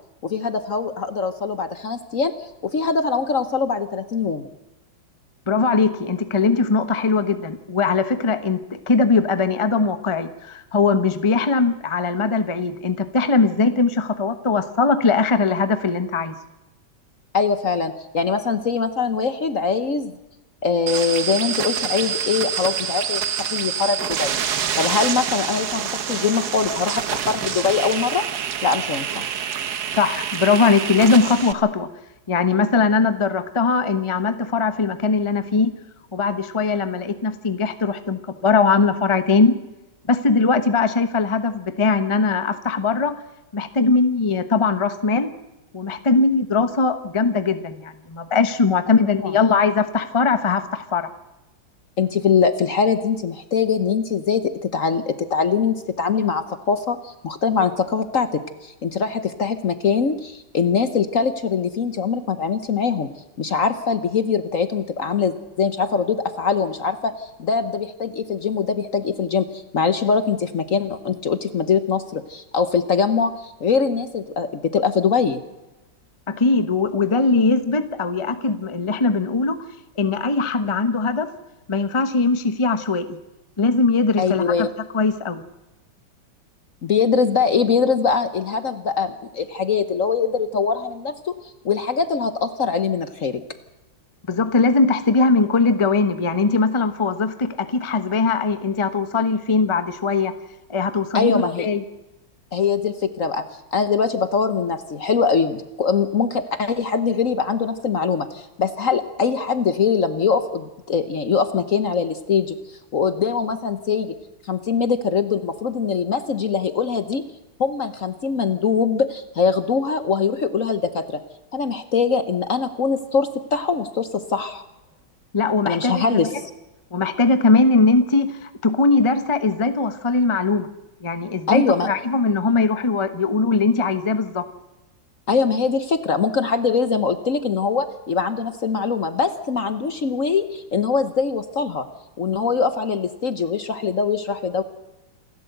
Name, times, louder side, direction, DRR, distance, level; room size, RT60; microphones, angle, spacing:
voice 1, 0.2-4.4 17.3-20.1 20.6-24.4 24.7-28.2 28.6-29.3 48.9-49.3 52.0-63.1 63.4-69.5 69.7-75.4 84.2-84.7 86.8-93.4 101.1-101.7 102.5-103.4 103.7-114.1 114.4-117.2 117.6-121.2 121.5-124.7 125.7-126.5 131.5-131.9 135.3-141.9 142.2-144.6, left 5 dB, 50° left, 11 dB, 1.2 m, -22 dB
voice 2, 5.5-16.3 29.9-31.9 32.3-35.7 36.1-39.6 40.1-43.2 43.5-45.3 45.7-51.1 76.3-79.6 80.0-81.3 81.7-83.2 83.6-84.7 84.9-85.4 94.3-100.3 100.7-101.8 125.3-126.0 126.3-126.4 126.9-130.7 131.0-134.5, left 4 dB, 20° left, 10 dB, 0.9 m, -20 dB
sound 1, 20.9-31.5, right 8 dB, 60° right, 1.5 m, -26 dB
27.5 x 12.5 x 8.0 m, 1.0 s
omnidirectional pair, 2.0 m